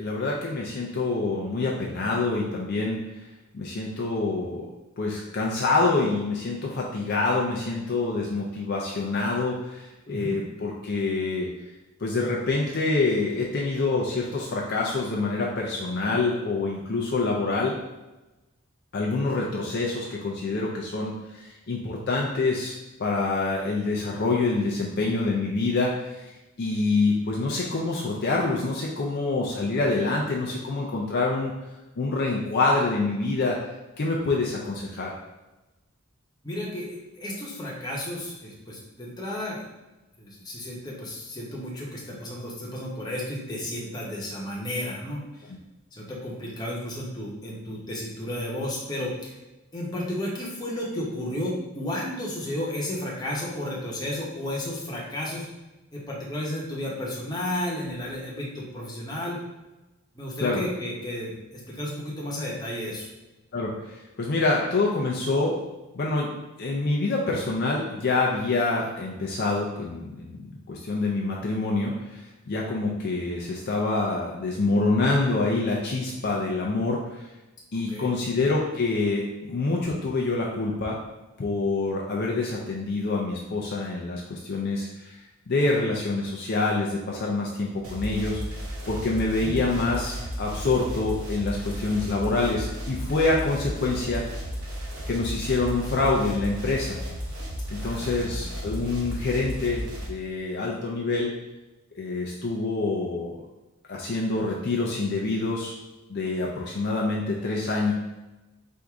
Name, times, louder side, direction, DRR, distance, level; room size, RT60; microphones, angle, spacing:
voice 1, 0.0-3.0 3.5-4.7 5.0-11.5 12.0-17.8 18.9-22.7 23.0-26.3 26.6-31.5 32.0-33.6 34.0-35.1 60.4-60.6 63.5-65.6 65.9-66.3 66.6-77.2 77.7-81.0 81.4-85.2 85.5-88.4 88.9-94.2 95.1-97.0 97.7-101.3 102.0-103.4 103.9-105.7 106.1-107.9, left 3 dB, 50° left, -2 dB, 0.5 m, -26 dB
voice 2, 10.1-10.4 36.4-39.6 40.2-45.2 45.9-49.4 49.7-55.5 55.9-59.4 60.1-61.3 61.7-63.1 77.7-78.1 89.4-89.6 97.8-98.8, left 1 dB, 20° left, -4 dB, 0.9 m, -33 dB
sound 1, 87.8-100.1, equal, 85° right, 0.8 m, -34 dB
4.6 x 2.6 x 3.6 m, 1.1 s
head